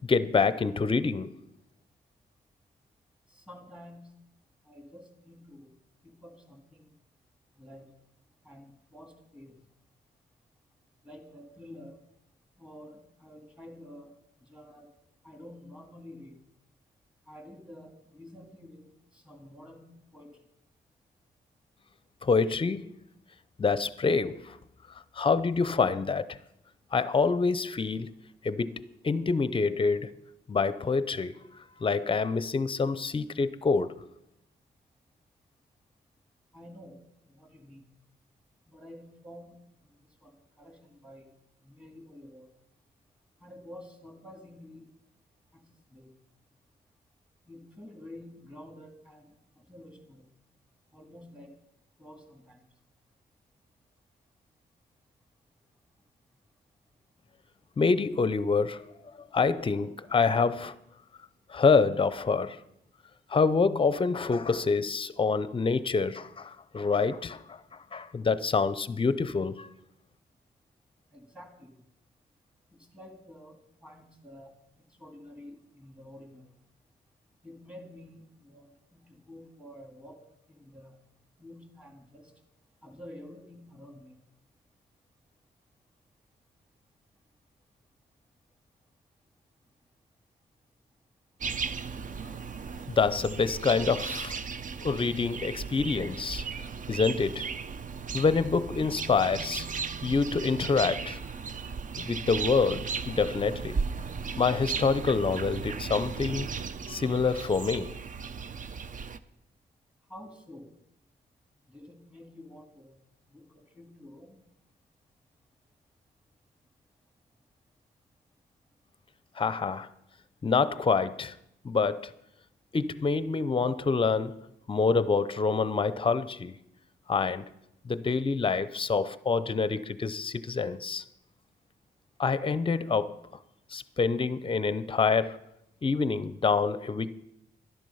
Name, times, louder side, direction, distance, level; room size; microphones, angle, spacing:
voice 1, 0.1-1.3 22.2-22.9 23.6-24.6 25.2-26.4 26.9-28.1 28.4-30.2 30.5-34.0 57.8-58.8 59.3-60.7 61.5-62.6 63.3-67.6 67.9-69.7 92.9-94.4 94.8-96.4 96.9-97.5 98.1-99.7 100.0-101.2 102.0-103.8 104.4-106.5 106.9-108.0 119.4-119.9 120.4-121.3 121.6-122.1 122.7-126.5 127.1-127.4 127.8-131.0 132.2-133.2 133.7-135.4 135.8-137.1, left 4 dB, 30° left, 0.6 m, -26 dB
voice 2, 3.3-4.1 4.7-5.7 6.0-6.8 7.6-7.9 8.5-9.5 11.0-11.9 12.6-14.1 14.5-14.9 15.2-16.4 17.3-18.8 19.1-20.4 36.5-37.0 37.2-37.9 38.7-39.5 40.2-41.3 41.7-42.5 43.4-44.9 45.5-45.6 45.9-46.1 47.5-49.3 49.7-50.3 50.9-51.5 52.0-52.6 71.1-71.7 72.9-74.6 75.0-76.5 77.4-80.2 80.5-81.0 81.4-82.3 82.8-84.2 110.1-110.7 111.7-113.0 113.3-114.4, left 1 dB, 5° right, 2.2 m, -49 dB
sound 1, 91.4-109.2, right 5 dB, 45° right, 0.6 m, -36 dB
12.5 x 10.5 x 5.6 m
wide cardioid pair, 115°, 19 cm